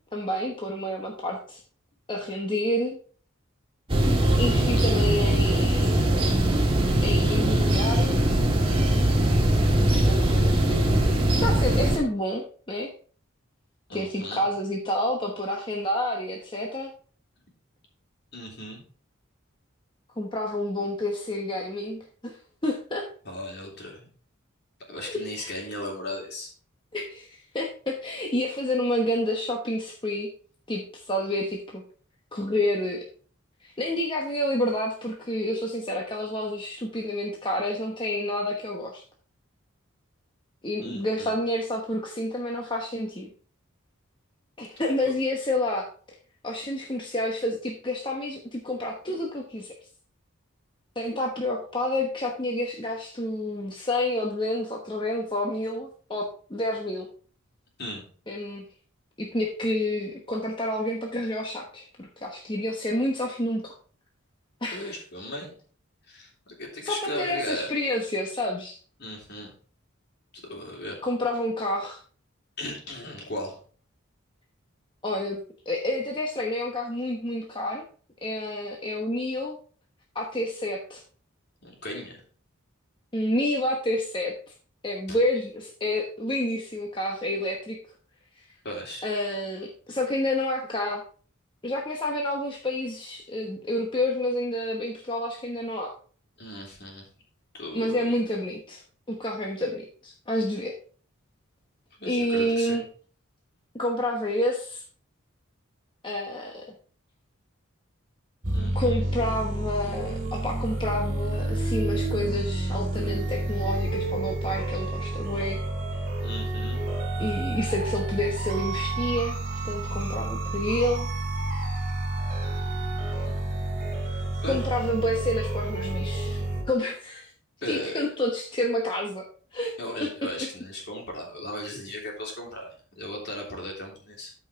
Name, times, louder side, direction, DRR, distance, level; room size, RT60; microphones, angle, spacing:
voice 1, 0.1-1.6 2.1-3.0 4.4-6.1 7.0-8.2 10.0-10.9 11.4-12.9 13.9-16.9 20.2-23.1 25.1-25.6 26.9-30.3 30.7-31.8 32.3-33.1 33.6-39.0 40.6-43.3 44.6-45.9 46.4-49.7 51.0-57.1 58.3-58.6 59.2-63.8 64.6-65.0 66.8-68.8 71.0-72.0 75.0-75.4 75.7-77.8 78.2-79.6 80.1-81.0 83.1-84.3 84.8-87.8 89.0-91.0 91.6-95.9 97.7-98.8 99.1-100.8 102.0-102.8 103.7-104.8 106.0-106.6 108.7-115.6 117.2-121.1 124.5-126.4 126.6-127.3 127.7-129.2 129.5-129.7 130.0-130.3, left 1 dB, 25° left, 0 dB, 1.1 m, -29 dB
sound 1, 3.9-12.0, right 1 dB, 25° right, 1.8 m, -21 dB
voice 2, 4.8-5.1 13.9-14.4 18.3-18.8 23.2-24.1 24.9-26.5 40.8-41.3 45.0-45.1 57.8-58.0 64.7-65.5 66.1-67.7 69.0-69.5 70.4-71.0 72.6-73.6 81.6-82.2 85.1-85.2 88.6-89.0 96.4-97.1 97.5-98.1 102.0-102.8 108.5-109.0 116.2-116.8 123.2-123.4 124.4-124.7 126.3-126.5 127.6-128.0 129.8-134.3, left 1 dB, 55° left, 0 dB, 3.3 m, -37 dB
sound 2, 108.4-126.6, right 2 dB, 40° right, 3.1 m, -29 dB
13.0 x 5.5 x 3.6 m, 0.43 s
head